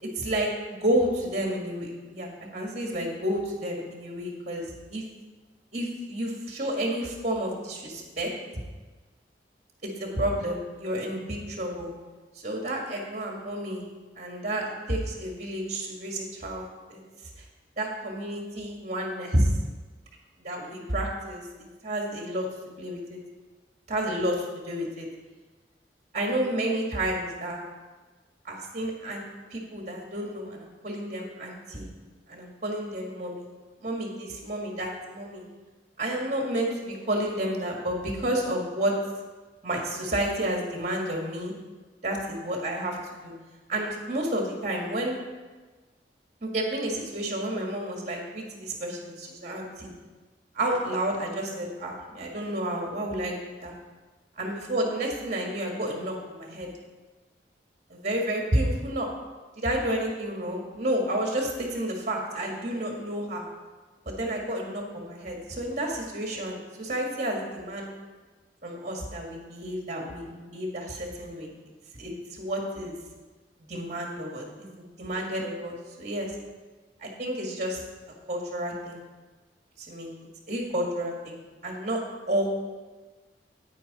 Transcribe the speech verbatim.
It's like gold to them in a way. Yeah, I can say it's like gold to them in a way, because if if you show any form of disrespect, it's a problem. You're in big trouble. So that ego and mommy, and that takes a village to raise a child. It's that community oneness that we practice. It has a lot to play with it. It has a lot to do with it. I know many times that I've seen and people that don't know, and I'm calling them auntie, and I'm calling them mommy, mommy this, mommy that, mommy. I am not meant to be calling them that, but because of what my society has demanded of me, that is what I have to do. And most of the time, when there's been a situation when my mom was like, greet this person, she's an auntie. Out loud, I just said, ah, I don't know how, why would I do that? And before, the next thing I knew, I got a knock on my head. A very, very painful knock. Did I do anything wrong? No, I was just stating the fact. I do not know her. But then I got a knock on my head. So in that situation, society has a demand from us that we behave that way, behave that certain way. It's it's what is demand of us. It's demanded of us. So yes, I think it's just a cultural thing to me. It's a cultural thing. And not all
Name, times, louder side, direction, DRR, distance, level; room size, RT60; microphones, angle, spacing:
voice 1, 0.0-4.6 4.9-5.0 5.7-8.3 10.0-11.9 12.4-13.8 14.2-17.0 17.8-19.5 20.4-22.5 22.8-23.2 23.9-25.1 26.1-27.6 28.4-29.2 29.5-31.9 32.3-33.4 33.8-35.4 36.0-38.9 39.6-41.5 42.0-43.3 43.7-45.2 46.4-49.9 50.5-53.7 54.4-56.7 57.9-59.1 59.6-63.4 64.1-67.9 68.6-71.5 72.0-72.9 73.7-74.7 75.0-76.3 77.0-77.8 78.3-79.0 79.8-80.1 80.5-82.0 82.3-82.5, right 1 dB, 45° right, 0 dB, 1.9 m, -30 dB
9.2 x 9.1 x 4.2 m, 1.3 s
head